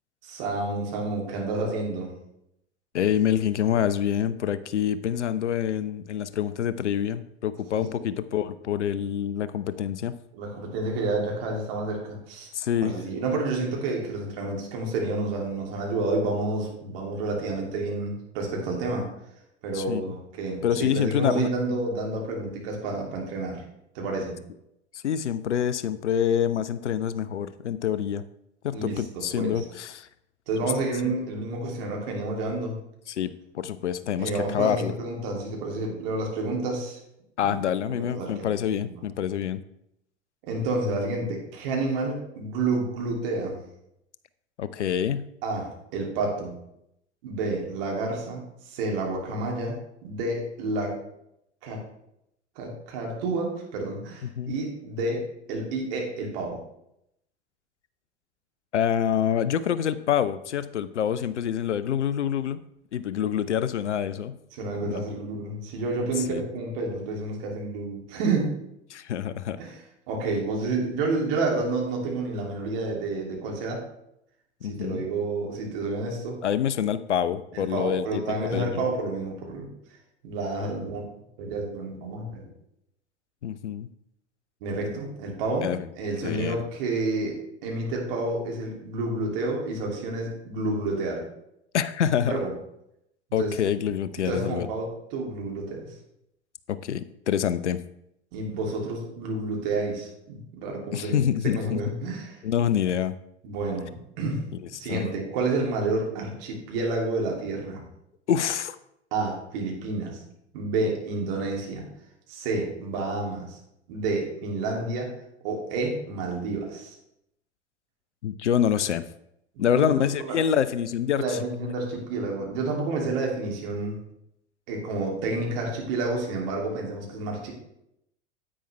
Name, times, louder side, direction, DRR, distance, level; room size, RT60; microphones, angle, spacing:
voice 1, 0.2-2.1 7.8-7.9 10.3-12.5 12.8-19.1 19.6-23.6 23.9-24.4 28.7-29.6 30.5-32.8 34.2-37.0 37.4-38.5 38.8-39.0 40.5-43.6 45.4-46.5 47.2-49.8 50.0-51.0 51.6-51.8 52.6-55.2 55.5-56.6 64.5-68.6 69.6-69.8 70.1-73.8 74.7-76.4 77.5-79.7 80.2-81.0 81.4-82.5 84.6-85.7 86.0-91.2 92.2-92.5 93.4-93.5 94.2-96.0 98.3-102.4 103.4-104.4 104.8-107.8 109.1-110.2 110.5-111.8 112.3-113.6 113.9-115.1 115.4-117.0 119.7-120.4 121.2-124.0 124.7-127.5, right 2 dB, 50° right, -1 dB, 2.8 m, -29 dB
voice 2, 2.9-10.2 12.5-12.9 19.7-20.0 20.6-21.5 24.9-28.2 28.6-30.1 31.0-31.1 33.1-34.9 37.4-39.6 44.6-45.3 54.2-54.5 58.7-62.6 62.9-64.4 64.8-65.0 66.3-66.4 68.9-69.6 74.6-75.0 76.4-78.2 78.5-78.9 83.4-83.9 85.6-85.9 86.2-86.6 91.7-92.4 93.3-94.7 96.7-97.8 100.9-101.8 102.4-103.2 104.9-105.0 108.3-108.8 118.2-119.0 119.6-121.4, left 9 dB, 75° left, 15 dB, 0.6 m, -26 dB
10.0 x 8.7 x 3.3 m, 0.79 s
figure-of-eight pair, 85°, 35 cm